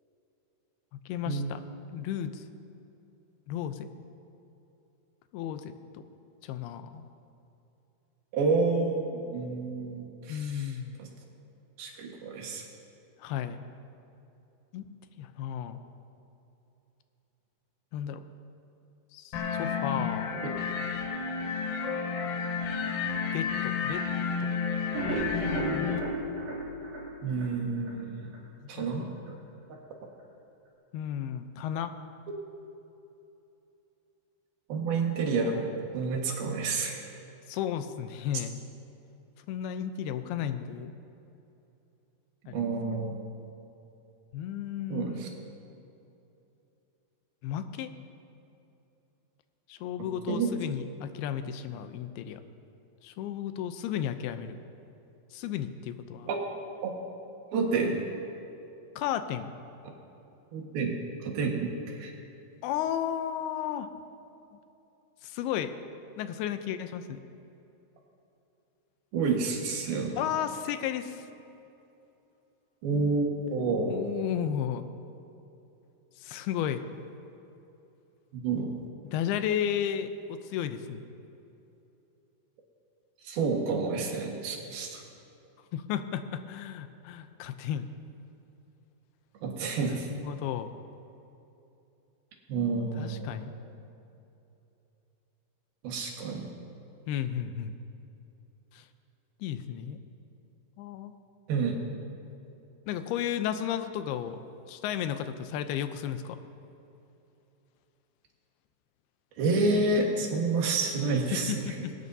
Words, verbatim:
開けました。ルーズ、ローゼ、クローゼットじゃな。おー、うーん。うーん。しっくりこないです。はい。インテリアな。なんだろう。ソファー、ベッド、ベッド。うーん。棚？うーん、棚。あんまインテリアそんなに使わないです。そうっすね。そんなインテリア置かないんで。あれ。うーん。負け？勝負事をすぐに諦めてしまうインテリア。勝負事をすぐに諦める。すぐにっていうことは。あ、あ、カーテン。カーテン。カーテン、カーテン。ああすごい。なんかそれな気がしますね。多いっすよ。ああ、正解です。おお。すごい。ダジャレお強いですね。そうかもですね。加点。加点。なるほど。確かに。確かに。うんうんうん。いいですね。ああ。うん。なんかこういう謎々とかを初対面の方とされたりよくするんですか？ええー、そんなしないですね。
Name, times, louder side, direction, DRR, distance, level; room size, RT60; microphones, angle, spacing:
voice 1, 1.1-1.6 1.9-2.4 3.5-3.9 5.3-6.0 6.4-7.0 10.3-11.0 13.2-13.6 14.7-15.8 17.9-18.2 19.1-20.3 23.3-24.0 24.4-24.5 24.9-25.9 28.8-28.9 30.9-31.9 37.5-38.6 39.5-40.9 42.5-42.8 44.3-45.2 47.4-48.1 49.7-52.4 53.0-54.6 55.3-56.3 59.0-59.5 62.6-63.9 65.2-65.7 66.2-67.2 70.2-71.3 73.9-74.9 76.2-76.8 79.0-80.1 80.4-81.1 85.7-87.9 89.7-90.0 90.2-90.7 93.0-93.5 97.1-97.8 98.7-98.9 99.4-100.0 100.8-101.1 102.9-104.4 104.7-106.4 111.3-111.9, left 9 dB, 85° left, 9 dB, 2.6 m, -33 dB
voice 2, 8.3-11.1 11.8-12.7 20.0-20.1 20.3-20.5 27.2-28.3 28.7-29.4 34.7-35.7 35.9-37.0 42.5-43.2 44.9-45.3 50.3-50.6 56.3-56.4 56.8-57.0 57.5-58.1 60.5-62.1 69.1-70.2 72.8-74.1 78.3-78.7 83.2-85.0 89.4-90.1 92.5-93.4 95.8-96.6 101.5-101.8 109.4-111.7, right 4 dB, 75° right, 1 dB, 3.3 m, -29 dB
sound 1, 19.3-26.0, left 6 dB, 65° left, 1.9 m, -31 dB
sound 2, 24.7-28.0 28.3-28.4 28.8-28.9 29.3-29.4, right 1 dB, 50° right, 4.0 m, -34 dB
20.5 x 17.5 x 2.7 m, 2.9 s
omnidirectional pair, 4.4 m